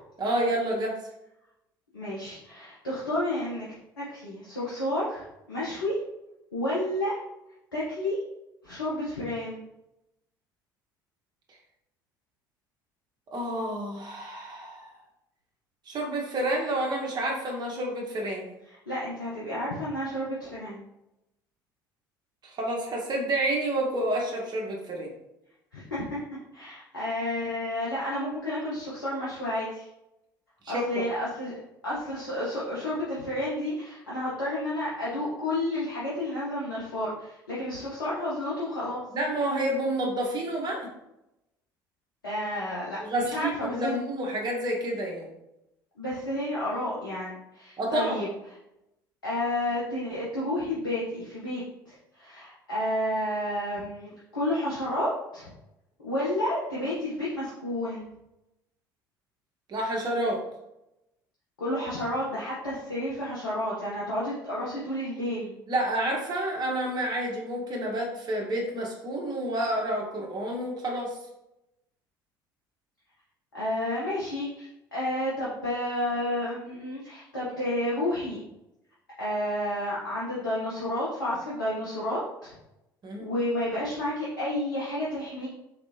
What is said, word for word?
آه يالّا جاهزة. ماشي. تختاري إنِّك تاكلي صرصار مشوي والّا تاكلي شوربة فئران؟ آه. شوربة فئران لو أنا مش عارفة إنها شوربة فئران. لأ، أنتِ هتبقي عارفة إنها شوربة فئران. خلاص هاسِد عيني وآك وأشرب شوربة فئران. آآ لأ، أنا ممكن آكل الصرصار مشوي عادي. أصل شكرًا. أصل أصل ص ص شوربة الفئران دي أنا هاضطر إن أنا أدوق كل الحاجات اللي نازلة من الفار، لكن الصرصار هازلطه وخلاص. لأ، ما هو هيبقوا منضّفينه بقى. آآ لأ، مش وغاسلينه عارفة بس بليمون وحاجات زي كده يعني. بس هي آراء يعني. آه طبعًا. طيب، آآ تن تروحي تباتي في بيت آمم كُلّه حشرات والّا تباتي في بيت مسكون؟ لأ، حشرات. كُلّه حشرات، ده حتى السرير فيه حشرات، يعني هتقعدي تقرصي طول الليل. لأ، عارفة أنا م عادي ممكن أبات في بيت مسكون وأقرا قرآن وخلاص. آآ ماشي. آآ طب إمم، إمم، طب تروحي آآ عند الديناصورات في عصر الديناصورات إمم. وما يبقاش معاكِ أي حاجة تحميكِ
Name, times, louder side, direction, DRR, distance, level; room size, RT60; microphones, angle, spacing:
voice 1, 0.2-1.0 13.3-14.9 15.9-18.5 22.4-25.1 30.6-31.1 39.1-40.9 43.0-45.3 47.8-48.2 59.7-60.4 65.7-71.2 83.0-83.3, right 1 dB, 40° right, 0 dB, 1.3 m, -29 dB
voice 2, 1.9-3.7 4.0-5.9 6.5-7.2 7.7-8.2 8.6-9.6 18.9-20.8 25.7-26.2 26.5-29.9 30.7-31.5 31.8-39.0 42.2-43.5 43.8-44.0 46.0-48.3 49.2-55.5 56.0-58.1 61.6-65.5 73.5-78.4 79.2-82.5 83.2-85.5, left 1 dB, 85° left, -8 dB, 1.0 m, -31 dB
4.0 x 3.3 x 2.8 m, 0.88 s
figure-of-eight pair, 60°, 11 cm